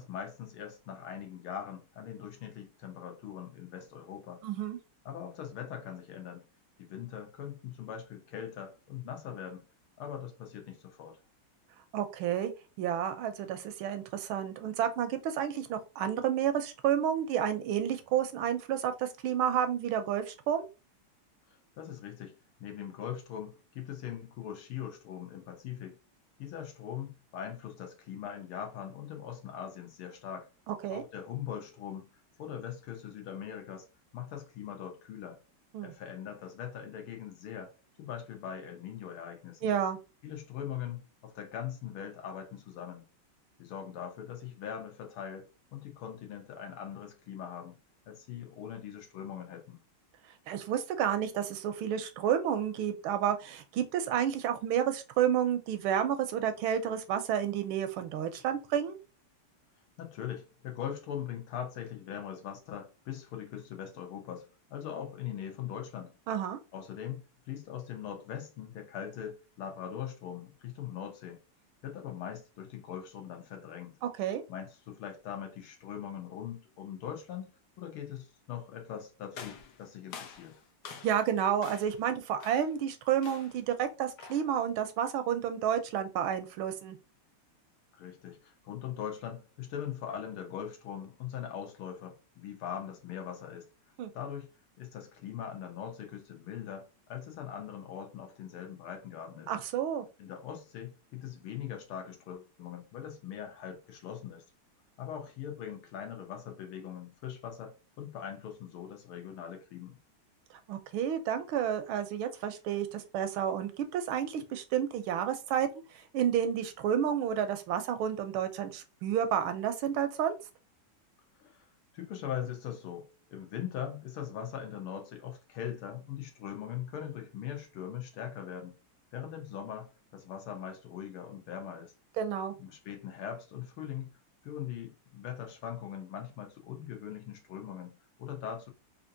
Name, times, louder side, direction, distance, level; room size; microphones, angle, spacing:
voice 1, 0.0-4.4 5.1-6.5 6.8-9.6 10.0-11.2 21.5-26.0 26.4-30.5 30.9-32.1 32.4-33.9 34.1-35.4 35.8-37.7 38.0-39.7 40.2-43.0 43.6-47.8 48.1-49.8 60.0-66.1 66.7-71.4 71.8-74.0 74.5-77.5 77.8-80.6 87.9-93.7 94.1-94.5 94.8-99.5 100.2-104.4 105.0-110.0 112.7-112.8 121.4-121.7 121.9-128.8 129.1-131.9 132.6-134.1 134.4-138.7, left 9 dB, 85° left, 1.8 m, -41 dB
voice 2, 4.4-4.8 11.9-12.5 12.8-20.7 30.7-31.0 35.7-35.9 39.6-40.0 50.5-59.0 66.3-66.6 74.0-74.4 80.9-87.0 94.0-94.1 99.5-100.1 110.7-115.7 115.9-120.3 132.2-132.5, right 9 dB, 80° right, 1.4 m, -30 dB
sound 1, 79.3-81.3 81.6-82.0 82.4-82.8 83.2-83.6 84.2-84.6, left 7 dB, 70° left, 1.0 m, -47 dB
4.3 x 2.7 x 2.7 m
omnidirectional pair, 2.3 m